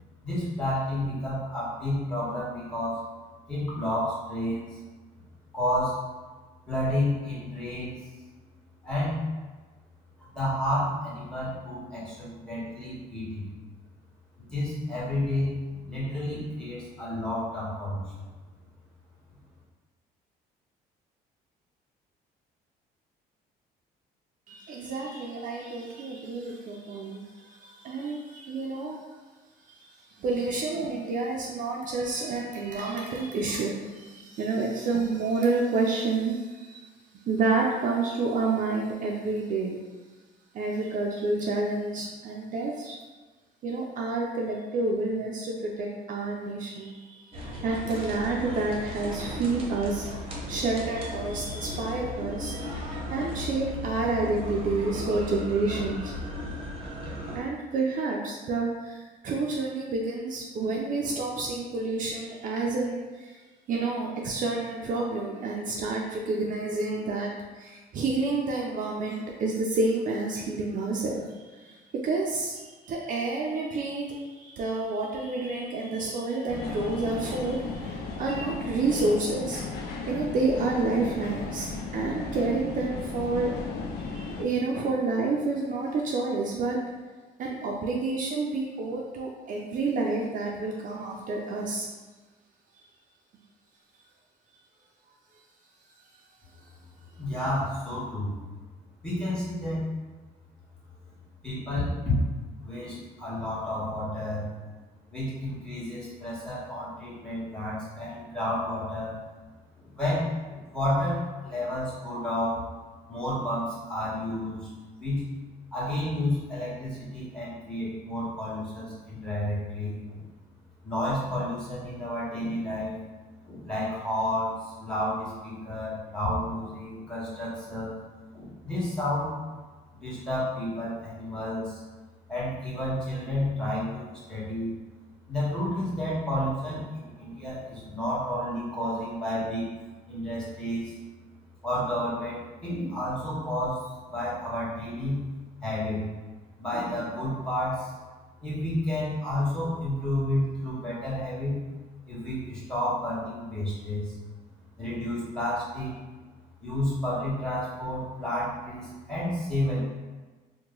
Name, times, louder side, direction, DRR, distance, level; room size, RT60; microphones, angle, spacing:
voice 1, 0.2-3.0 3.5-4.8 5.5-6.0 6.7-8.0 8.8-9.2 10.3-13.5 14.4-15.6 15.9-18.0 97.2-98.3 99.0-99.8 101.4-102.1 102.6-104.4 105.1-109.2 109.8-112.6 113.1-114.7 115.0-115.2 115.7-120.2 120.8-122.9 123.4-128.0 128.3-129.3 130.0-131.8 132.3-134.7 135.3-139.7 140.1-140.9 141.6-145.2 145.6-146.0 146.6-147.9 148.4-151.6 152.1-154.1 154.8-155.9 156.6-159.8, left 1 dB, 5° left, -8 dB, 1.4 m, -31 dB
voice 2, 24.5-27.2 27.5-29.0 30.2-36.8 37.3-39.8 40.5-43.0 43.6-50.1 50.5-52.7 53.1-56.1 57.3-59.0 59.2-63.4 63.7-67.3 67.6-71.2 71.6-71.8 72.0-83.5 84.0-86.8 87.4-91.9, right 3 dB, 50° right, -1 dB, 0.5 m, -29 dB
sound 1, 47.3-57.4, left 1 dB, 35° right, 0.8 m, -36 dB
sound 2, 76.5-84.4, left 4 dB, 70° left, 0.5 m, -35 dB
sound 3, 142.7-143.6 146.7-147.6, left 1 dB, 40° left, 1.4 m, -41 dB
2.9 x 2.2 x 3.7 m, 1.3 s
cardioid pair, 110°, 17 cm